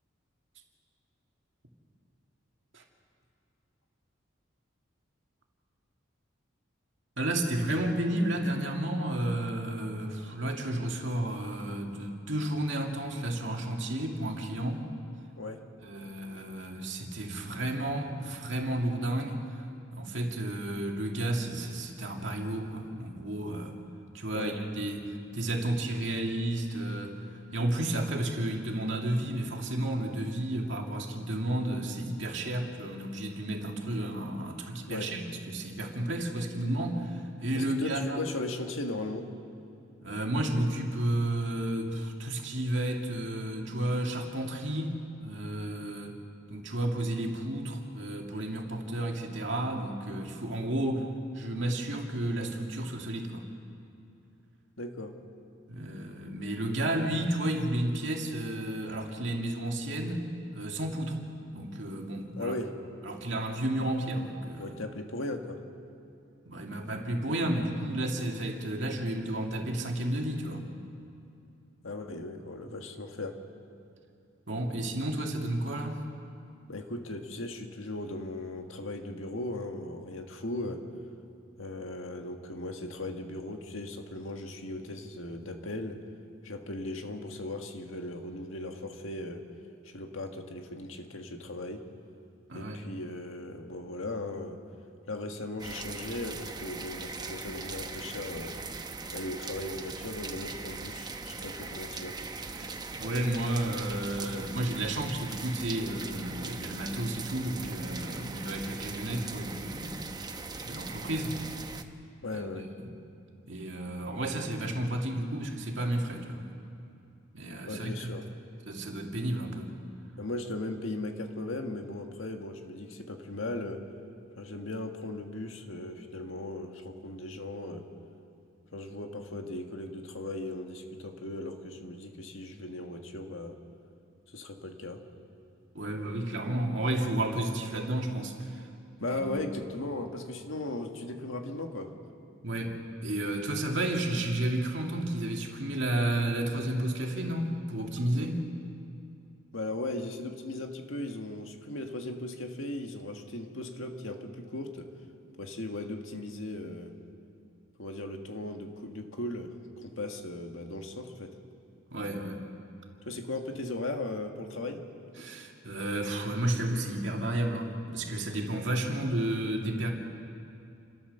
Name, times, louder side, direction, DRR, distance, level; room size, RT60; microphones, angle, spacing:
voice 1, 7.2-14.9 15.8-19.6 19.9-23.7 24.1-27.2 27.5-38.2 40.0-46.2 46.5-53.5 55.7-60.2 60.5-61.2 61.5-62.5 63.0-64.7 66.5-70.7 74.5-76.0 92.5-92.8 102.5-102.7 103.0-110.0 110.6-111.4 112.3-112.9 113.5-116.5 117.3-118.2 118.7-119.7 135.7-138.7 139.1-139.4 142.4-148.4 161.9-162.4 165.2-169.9, right 1 dB, 65° right, 1 dB, 2.4 m, -32 dB
voice 2, 37.5-39.3 54.8-55.2 62.4-62.7 64.6-65.6 71.8-73.4 76.7-80.8 81.6-86.0 86.4-89.4 89.8-91.9 92.5-94.6 95.1-98.7 99.1-102.2 112.2-112.7 117.7-118.3 120.2-123.8 124.4-127.8 128.7-133.6 134.3-135.0 139.0-141.9 149.5-154.9 155.4-156.9 157.8-161.3 163.1-164.8, left 2 dB, 85° left, 4 dB, 1.8 m, -37 dB
sound 1, 95.6-111.8, right 4 dB, 20° right, 0.8 m, -40 dB
29.5 x 13.0 x 6.8 m, 2.6 s
head